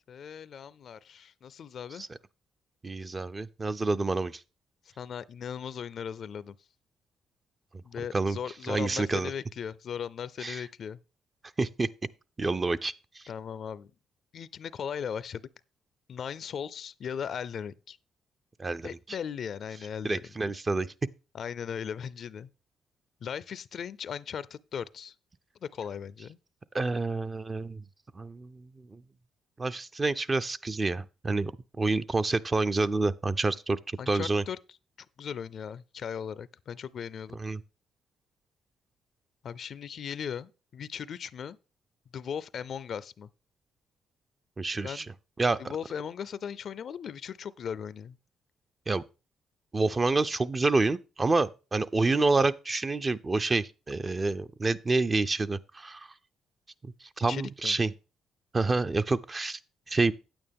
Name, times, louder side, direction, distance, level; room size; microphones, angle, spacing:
voice 1, 0.1-2.1 5.0-6.5 7.8-11.0 13.3-13.9 14.3-15.5 16.1-18.0 18.8-20.3 21.3-22.5 23.2-25.1 25.6-26.4 34.0-34.6 35.2-37.4 39.4-41.6 42.1-43.3 44.8-45.1 45.6-48.2 57.2-57.8, left 7 dB, 60° left, 0.5 m, -38 dB
voice 2, 2.8-4.4 8.1-8.4 8.7-9.3 10.4-10.6 11.6-11.9 12.4-12.9 18.6-18.9 20.0-20.9 26.7-27.8 28.2-28.6 28.9-29.0 29.6-31.5 31.8-34.4 37.4-37.6 44.6-45.0 45.4-45.6 48.9-49.0 49.7-56.0 57.2-57.9 58.5-59.6 59.9-60.1, right 3 dB, 25° right, 0.5 m, -28 dB
9.0 x 8.8 x 3.5 m
cardioid pair, 90°, 0 cm